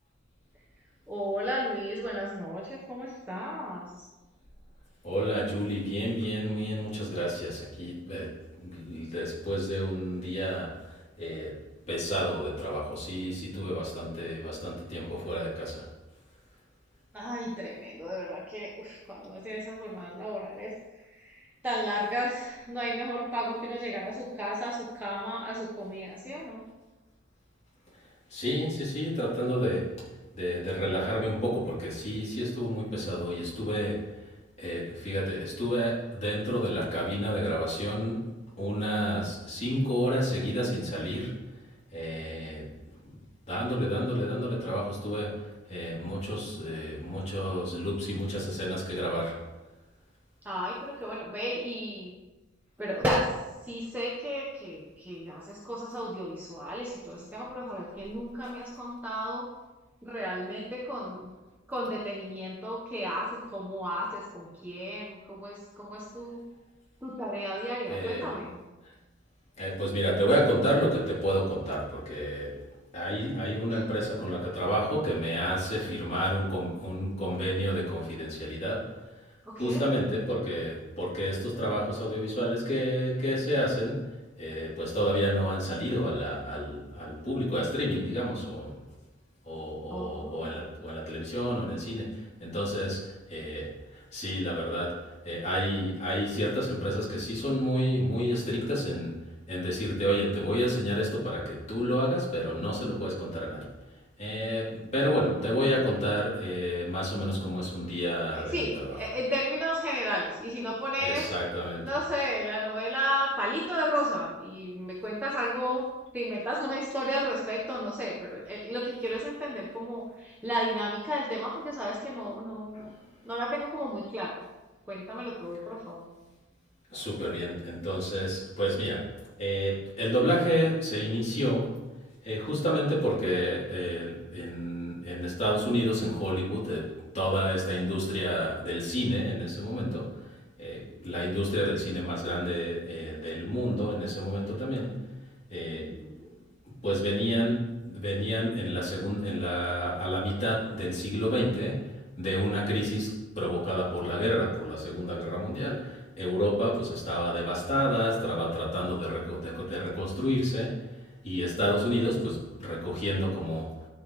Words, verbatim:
Hola Luis, buenas noches, ¿cómo estás? Hola Julie, bien, bien, bien, muchas gracias. Aquí eh, después de un día eh, pesado de trabajo, sí, sí tuve bastante, bastante tiempo fuera de casa. Ay, tremendo, de verdad que uf, cuando uno tiene esas jornadas laborales tan largas, no hay mejor pago que uno llegar a su casa, a su cama, a su comida, ¿sí o no? Sí, sí, sí, tratando de, de- de relajarme un poco porque sí, sí estuvo muy pesado y estuve, eh, fíjate, estuve dentro de la cabina de grabación unas cinco horas seguidas sin salir, eh, dándole, dándole, dándole trabajo. Estuve eh, muchos, eh, muchos loops y muchas escenas que grabar. Ay, pero qué bueno, ve y, pero sí sé que, que, que haces cosas audiovisuales y todo ese tema, pero saber que nunca me has contado realmente con, con detenimiento qué haces, cómo haces, con quién, cómo es, cómo es tu, tu tarea diaria, Eh, cuéntame. eh, pues mira, te voy a contar lo que te puedo contar, porque hay, hay una empresa con la que trabajo que me hace firmar un, con- un convenio de confidencialidad, ¿Ok? justamente porque, porque estos trabajos audiovisuales que, que se hacen, eh, pues todavía no han salido a la- al, al público, a streaming, digamos, o, o, o- o en Oh. la, o en la televisión o en el cine. Entonces, eh, sí, la verdad, eh, hay, hay ciertas empresas que sí son muy, muy estrictas en, en decirte, oye, te voy a enseñar esto para que tú lo hagas, pero no se lo puedes contar a nadie. Eh, pero bueno, te voy a contar eh, más o menos cómo es un día de mi Sí, trabajo. eh, en términos generales. Y si no pones, Exactamente. no sé, la novela Palito de Rosa y me cuentas algo, te inventas una historia al respecto, no sé, pero eh, lo que quiero es entender como la dinámica del tema porque sabes que no, no, no la tengo como muy clara. Cuéntamelo todo, por favor. Súper bien. Entonces, pues mira, eh, el doblaje se inició eh, justamente porque eh, en, en Estados Unidos, en Hollywood, eh, toda esta industria del cine en ese momento, eh, la industria del cine más grande eh, del mundo en ese momento también, eh, pues venían, venían en la segun- en la, a la mitad del siglo veinte de una crisis provocada por la guerra, por la Segunda Guerra Mundial. Europa pues estaba devastada, estaba tratando de, reco- de- de reconstruirse y Estados Unidos pues recogiendo como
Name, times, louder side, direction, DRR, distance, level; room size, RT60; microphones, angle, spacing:
voice 1, 1.1-4.1 17.1-26.6 50.4-52.1 52.8-53.3 53.6-59.5 60.0-61.3 61.7-66.4 67.0-68.5 73.7-73.8 79.5-80.0 89.9-90.6 105.8-106.1 108.3-111.3 111.8-115.9 116.1-122.9 123.2-124.4 124.9-126.1 145.7-146.3, equal, 10° right, -5 dB, 1.2 m, -33 dB
voice 2, 5.0-11.6 11.9-15.9 28.3-30.0 30.3-34.0 34.6-38.3 38.6-41.4 41.9-42.7 43.1-43.2 43.5-49.4 58.4-58.5 67.9-68.3 69.6-72.6 72.9-78.9 79.6-88.8 89.4-99.2 99.5-103.7 104.2-108.9 111.0-111.9 122.7-122.8 126.9-129.1 129.4-131.8 132.2-145.1 145.5-145.9 146.8-160.9 161.2-163.7, equal, 35° left, -7 dB, 3.3 m, -30 dB
13.0 x 6.1 x 3.3 m, 1.1 s
head